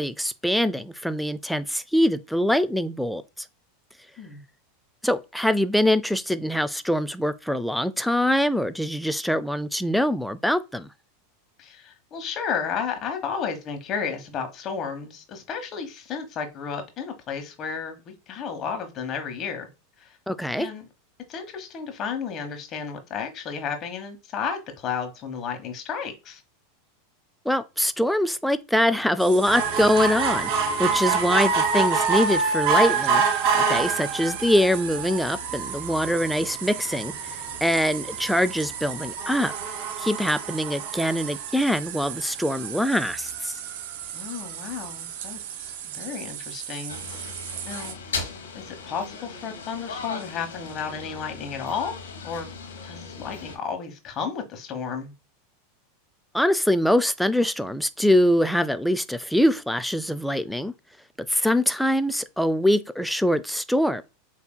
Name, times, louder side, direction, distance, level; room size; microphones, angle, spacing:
voice 1, 0.0-3.2 5.0-10.9 20.3-20.7 27.5-30.5 30.8-33.2 33.5-37.1 37.6-39.5 40.0-43.5 56.3-60.7 61.3-64.0, equal, ahead, 0.3 m, -23 dB
voice 2, 11.6-19.7 20.0-20.2 20.6-20.8 21.3-26.4 44.1-47.3 47.6-48.0 48.5-51.9 52.2-52.5 52.8-55.1, left 6 dB, 40° left, 1.1 m, -33 dB
sound 1, 29.2-48.0, right 10 dB, 65° right, 0.5 m, -37 dB
sound 2, 29.5-42.1 42.6-42.7 43.0-43.1 43.4-43.5, right 5 dB, 50° right, 1.4 m, -26 dB
sound 3, 46.9-53.6, left 5 dB, 80° left, 1.0 m, -37 dB
6.9 x 2.8 x 2.2 m
hypercardioid pair, 95°, 0 cm